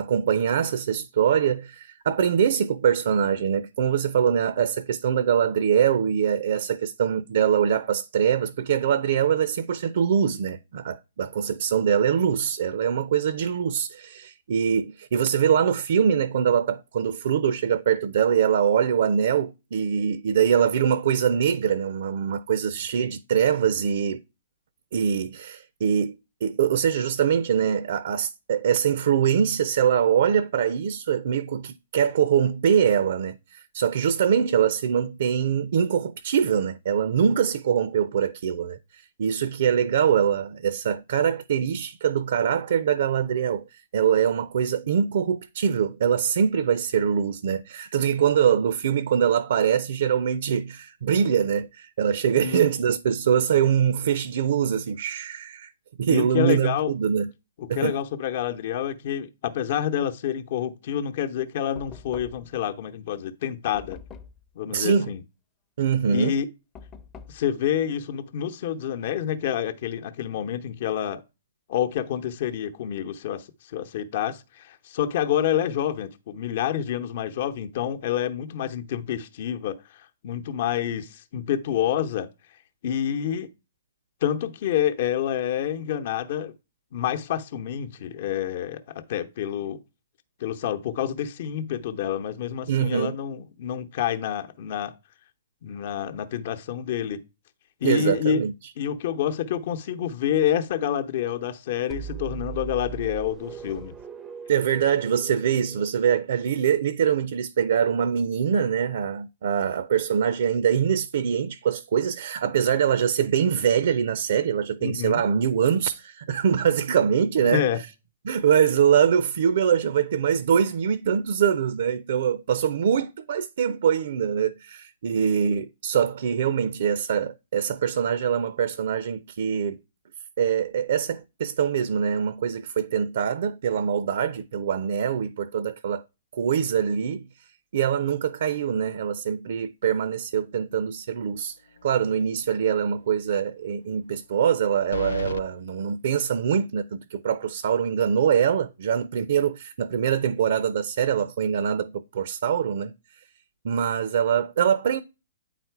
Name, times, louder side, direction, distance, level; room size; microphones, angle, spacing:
voice 1, 0.0-24.2 24.9-55.7 56.0-57.3 57.7-58.0 64.7-65.1 65.8-66.4 92.7-93.1 97.8-98.5 104.5-117.6 118.2-129.8 130.4-136.0 136.3-137.3 137.7-141.6 141.8-152.9 153.6-155.0, right 8 dB, 65° right, 0.6 m, -23 dB
voice 2, 56.1-56.9 57.6-64.0 64.6-65.2 66.1-66.5 67.3-71.2 71.7-82.3 82.8-83.5 84.2-86.5 86.9-89.8 90.4-94.9 95.6-97.2 97.8-98.4 98.8-103.9 114.8-115.2 117.4-117.8, left 10 dB, 50° left, 0.9 m, -28 dB
Knock, 61.8-62.6 63.7-64.5 66.8-67.5, left 6 dB, 20° left, 0.7 m, -44 dB
sound 1, 101.9-106.6, right 7 dB, 15° right, 0.5 m, -39 dB
sound 2, 141.8-142.3 142.6-142.7 144.9-145.4, left 4 dB, 75° left, 0.3 m, -33 dB
8.9 x 4.2 x 4.6 m
hypercardioid pair, 135°, 0 cm